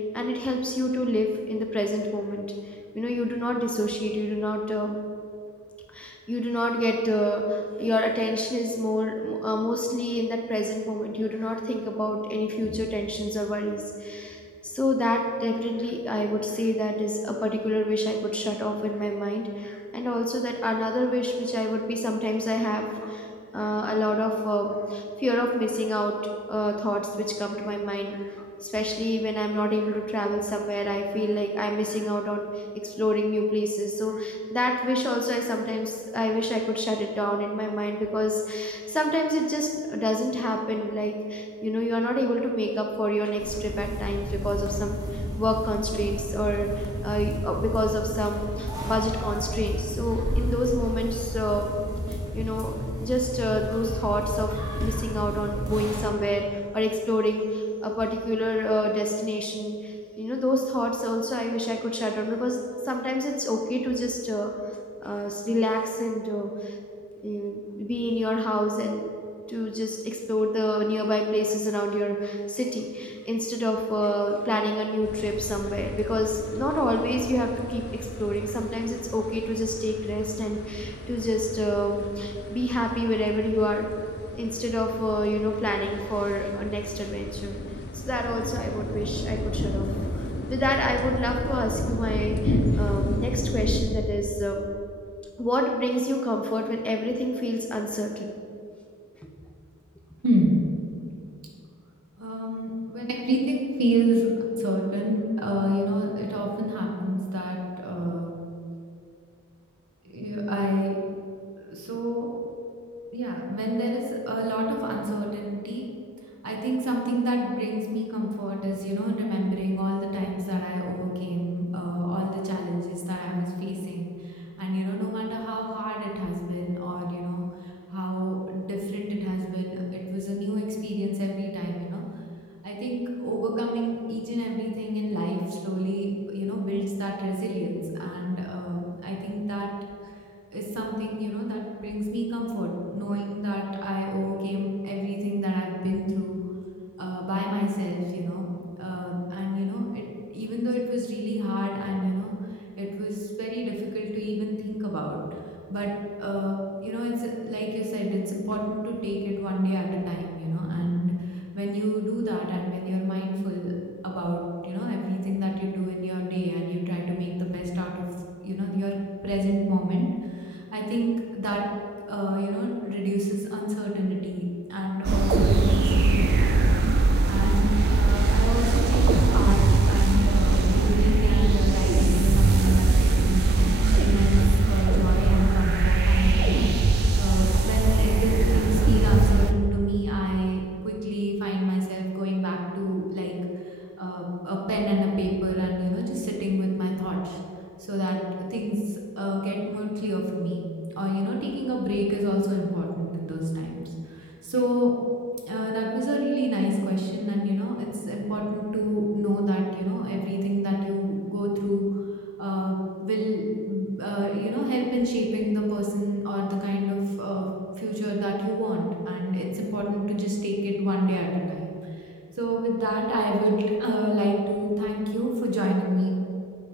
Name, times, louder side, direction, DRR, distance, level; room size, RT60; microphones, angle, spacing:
voice 1, 0.0-5.0 5.9-26.1 26.5-51.7 52.1-64.7 65.0-66.8 67.2-69.0 69.5-83.9 84.4-87.6 87.9-89.9 90.1-94.7 95.4-98.3, equal, 5° left, 1 dB, 0.5 m, -27 dB
sound 1, 43.4-56.1, equal, 15° right, 1.0 m, -31 dB
sound 2, 75.0-93.8, left 1 dB, 50° left, 0.6 m, -32 dB
voice 2, 102.2-107.6 107.8-108.3 110.1-111.0 111.6-112.3 113.1-115.9 116.4-124.1 124.6-127.4 127.9-132.0 132.6-139.7 140.5-146.4 147.0-148.5 148.8-150.0 150.3-152.3 152.8-155.2 155.7-155.9 156.2-163.7 164.0-168.0 168.4-168.9 169.2-170.1 170.4-171.6 172.1-174.4 174.7-176.6 177.3-184.4 184.7-186.7 187.2-193.3 194.0-197.4 197.9-198.2 198.5-198.8 199.2-200.6 201.0-203.8 204.2-204.9 205.5-211.8 212.4-217.5 217.8-221.7 222.4-226.1, equal, 80° right, 0 dB, 1.2 m, -28 dB
sound 3, 175.0-189.5, right 3 dB, 45° right, 0.4 m, -20 dB
7.7 x 4.8 x 4.9 m, 2.4 s
head